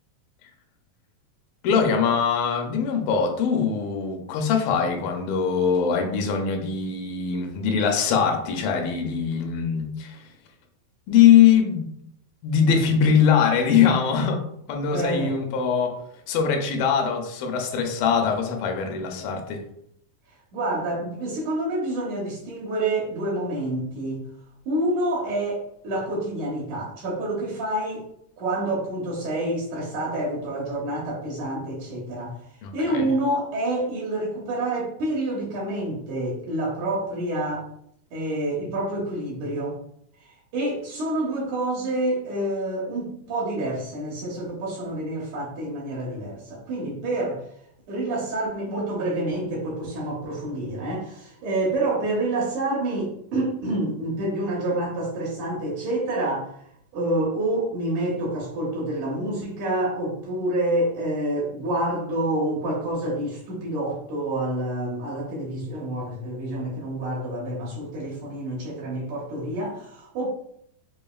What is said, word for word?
Gloria, ma dimmi un po', tu cosa fai quando hai bisogno di, di rilassarti, cioè di, di, mh, di, di defibrillare, diciamo, quando sei Eh, un po' sovraeccitata o sovrastressata, cosa fai per rilassarti? guarda, secondo me bisogna distinguere due momenti. Uno è la quotidianità, cioè quello che fai quando appunto sei stressata e hai avuto la giornata pesante, eccetera. Ok, E uno è il recuperare periodicamente la propria, eh, il proprio equilibrio. E sono due cose eh, un po' diverse, nel senso che possono venire fatte in maniera diversa. Quindi per rilassarmi molto brevemente, poi possiamo approfondire, eh, eh, però per rilassarmi per di una giornata stressante, eccetera, eh, o mi metto che ascolto della musica oppure eh, guardo un qualcosa di stupidotto al- alla televisione, o alla televisione che non guardo, vabbè, ma sul telefonino, eccetera, mi porto via.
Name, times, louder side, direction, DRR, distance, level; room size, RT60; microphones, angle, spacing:
voice 1, 1.6-10.2 11.1-11.9 12.4-14.4 14.7-16.0 16.3-19.6 32.6-33.1, left 7 dB, 80° left, 4 dB, 2.3 m, -22 dB
voice 2, 14.9-15.4 20.5-24.2 24.7-28.1 28.4-32.4 32.7-37.7 38.1-39.8 40.2-47.5 47.9-56.5 56.9-70.3, right 1 dB, 75° right, -4 dB, 1.9 m, -28 dB
5.6 x 2.4 x 2.3 m, 0.71 s
omnidirectional pair, 4.1 m